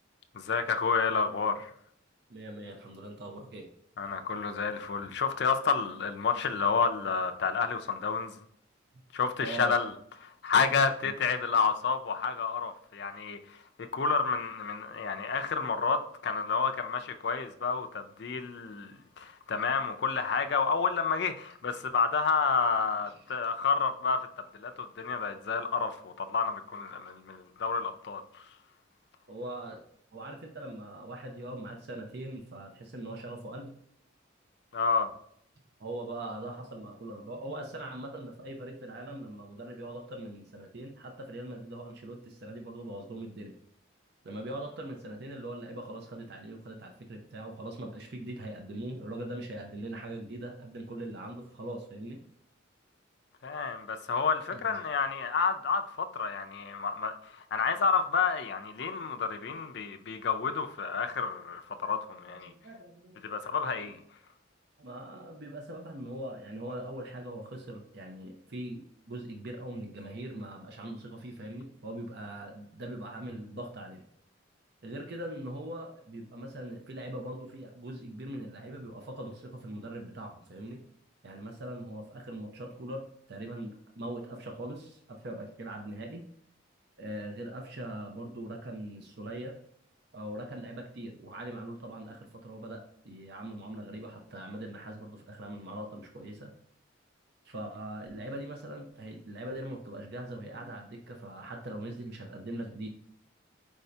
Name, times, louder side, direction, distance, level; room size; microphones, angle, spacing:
voice 1, 0.3-1.7 4.0-8.4 9.1-9.9 10.2-24.3 24.5-28.5 34.7-35.1 53.4-62.5 63.2-64.0, left 5 dB, 55° left, 0.4 m, -30 dB
voice 2, 2.3-3.7 9.4-9.7 11.0-11.4 23.2-23.3 29.3-29.8 30.1-33.7 35.8-43.6 44.2-52.2 54.5-54.8 61.9-63.4 64.8-74.0 74.8-80.8 81.2-86.2 87.0-89.6 90.1-96.5 97.4-102.9, right 1 dB, 55° right, 0.6 m, -41 dB
4.8 x 2.7 x 3.2 m
head